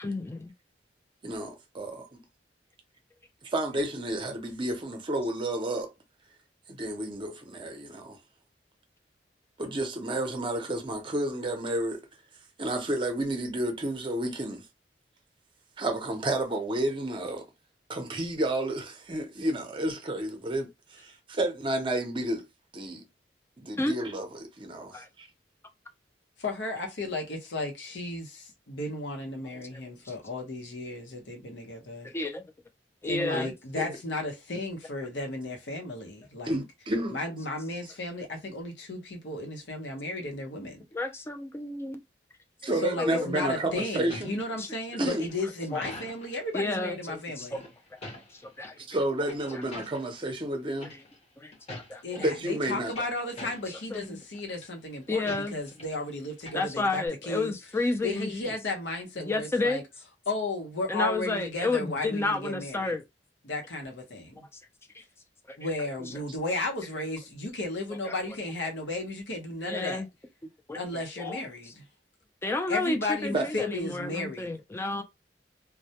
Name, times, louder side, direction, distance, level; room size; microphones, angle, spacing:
voice 1, 0.0-0.5 23.8-24.0 24.8-25.1 29.7-29.8 32.0-32.4 33.0-33.5 40.9-42.0 42.6-43.3 44.6-44.7 45.7-45.8 46.5-47.6 47.9-48.8 49.5-49.6 50.9-51.0 51.4-52.2 53.0-53.1 53.9-54.2 55.1-55.6 56.5-58.5 59.2-59.8 60.9-63.0 64.5-64.6 64.9-65.0 65.5-65.6 68.0-68.2 69.6-70.1 70.7-70.8 71.2-71.4 72.4-75.0, left 2 dB, 15° left, 0.3 m, -31 dB
voice 2, 1.2-2.2 3.4-5.9 6.7-8.2 9.6-12.0 12.6-14.6 15.8-17.4 17.9-22.5 22.7-23.0 23.6-25.3 33.3-33.5 33.8-34.0 36.4-37.2 42.6-44.3 45.0-45.3 48.8-50.9 52.2-52.9 66.0-66.1 73.3-73.5, right 1 dB, 30° right, 0.6 m, -31 dB
voice 3, 26.4-32.1 33.0-36.6 37.1-40.9 42.7-47.6 52.0-57.5 58.0-59.8 60.3-62.9 63.4-64.5 65.6-70.0 70.7-71.8 72.7-74.6, left 2 dB, 85° left, 0.8 m, -34 dB
sound 1, 43.7-46.5 47.4-48.7 49.0-50.2 50.8-51.2 51.5-52.2 52.6-54.1 54.3-54.7 55.3-56.0 56.3-57.1, left 1 dB, 35° left, 0.7 m, -45 dB
2.1 x 2.1 x 2.8 m
head